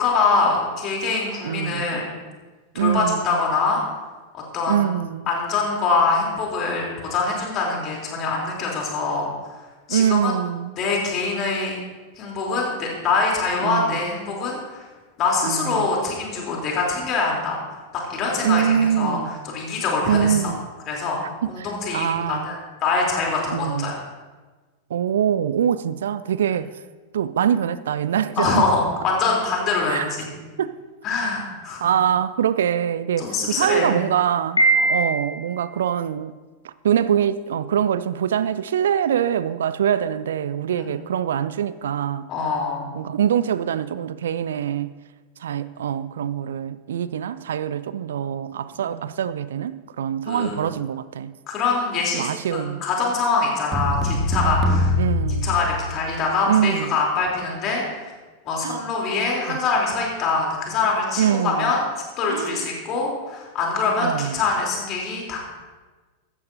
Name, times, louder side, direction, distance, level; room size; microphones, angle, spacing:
voice 1, 0.0-2.1 2.7-3.8 4.3-4.8 5.3-9.3 9.9-10.3 10.8-11.8 12.2-14.9 15.2-19.2 19.5-20.4 20.9-21.2 21.5-22.6 22.8-24.0 28.4-30.3 31.0-31.9 33.2-33.9 34.7-35.0 40.7-40.9 42.3-42.9 48.7-48.9 50.3-50.6 51.5-54.9 55.4-58.1 58.5-61.8 62.2-65.4, left 4 dB, 35° left, 3.5 m, -24 dB
voice 2, 1.4-2.0 2.7-3.3 4.7-5.3 9.9-10.8 13.6-14.0 15.4-15.9 18.4-19.4 20.1-20.7 21.4-22.5 23.5-23.9 24.9-26.7 27.1-28.6 29.9-30.1 30.6-30.8 31.8-36.3 36.6-42.3 43.0-44.9 45.4-51.3 52.1-52.8 55.0-55.6 56.5-57.0 58.6-58.8 59.5-59.6 61.2-61.8 62.3-62.7 64.0-64.4, right 9 dB, 60° right, 0.4 m, -24 dB
Piano, 34.6-35.6, right 2 dB, 80° left, 1.4 m, -20 dB
sound 1, 53.7-56.2, left 1 dB, 20° right, 1.9 m, -23 dB
15.5 x 13.0 x 2.8 m
figure-of-eight pair, 90°, 0 cm